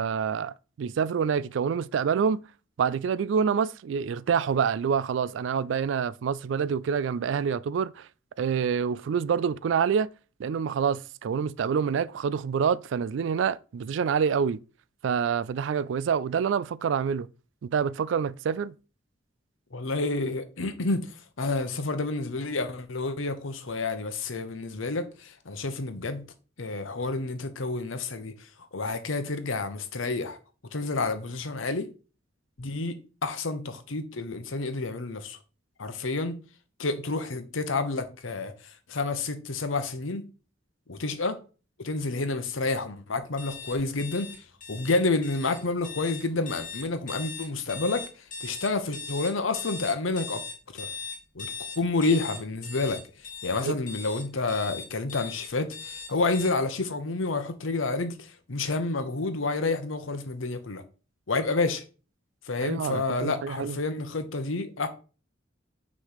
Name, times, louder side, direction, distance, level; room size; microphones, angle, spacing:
voice 1, 0.0-2.4 2.8-8.1 8.4-10.1 10.4-14.6 15.0-17.3 17.6-18.7 53.6-53.8 62.6-63.8, right 6 dB, 70° right, 0.3 m, -27 dB
voice 2, 19.7-26.2 26.6-30.4 30.7-31.9 32.6-35.4 35.8-36.4 36.8-40.2 40.9-41.4 41.8-44.3 44.7-50.4 50.7-50.9 51.3-53.0 53.4-60.8 61.3-61.8 62.4-64.9, left 3 dB, 85° left, 0.9 m, -29 dB
sound 1, 43.4-56.5, left 5 dB, 45° left, 1.4 m, -39 dB
6.1 x 3.3 x 5.7 m
head